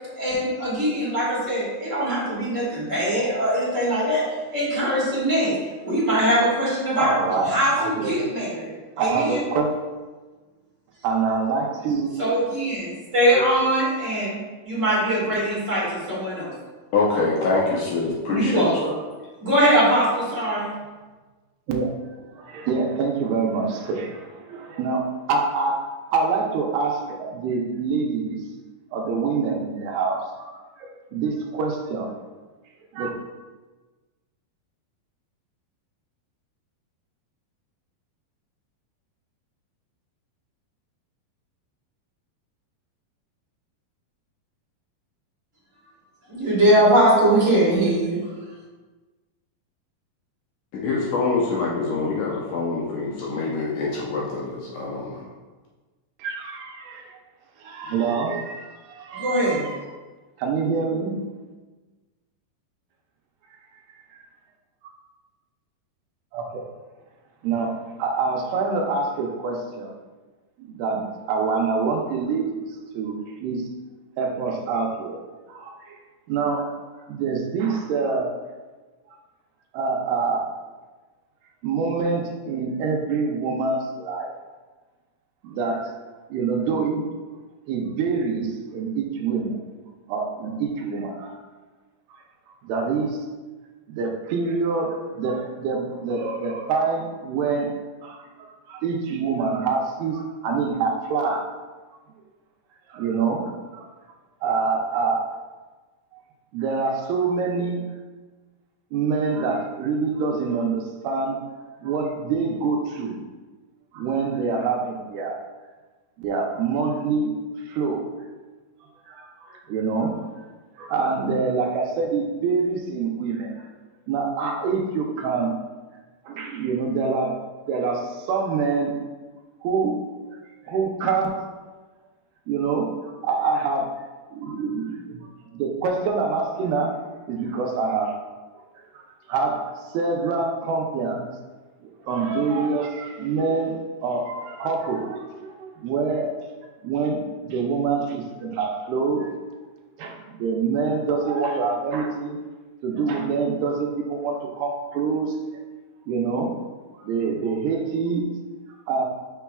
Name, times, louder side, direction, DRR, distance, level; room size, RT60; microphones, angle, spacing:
voice 1, 0.1-4.2 4.5-5.6 5.8-7.1 7.4-9.4 12.2-16.5 18.3-18.9 19.4-20.7 46.3-48.3 59.1-59.7, right 1 dB, 30° right, -8 dB, 1.4 m, -22 dB
voice 2, 7.0-8.1 9.0-9.8 11.0-12.3 13.3-13.5 21.7-28.4 28.9-30.5 30.8-32.1 32.9-33.1 56.2-57.2 57.6-59.8 60.4-61.2 64.1-64.2 66.3-66.7 67.4-69.9 70.6-72.6 72.9-73.7 74.2-75.2 75.5-76.0 76.3-76.8 77.1-78.4 79.7-80.5 81.6-84.3 85.4-85.9 86.3-87.1 87.7-89.6 90.1-91.4 92.6-93.3 93.9-97.7 98.0-98.3 98.7-101.5 102.9-103.9 104.4-105.3 106.5-107.8 108.9-111.4 111.8-113.3 113.9-115.4 116.2-118.1 119.1-120.2 120.8-123.7 124.1-125.6 126.3-127.4 127.7-129.0 129.6-130.0 130.3-130.4 130.6-131.5 132.5-134.0 134.3-137.0 137.3-138.2 138.9-141.3 141.8-146.3 146.8-149.3 150.0-152.4 152.8-155.4 156.1-156.6 157.0-158.3 158.9-159.0, right 4 dB, 85° right, 1 dB, 2.8 m, -26 dB
voice 3, 16.9-18.7 50.7-55.3, left 3 dB, 75° left, -4 dB, 2.0 m, -25 dB
7.0 x 6.3 x 2.3 m, 1.3 s
omnidirectional pair, 4.4 m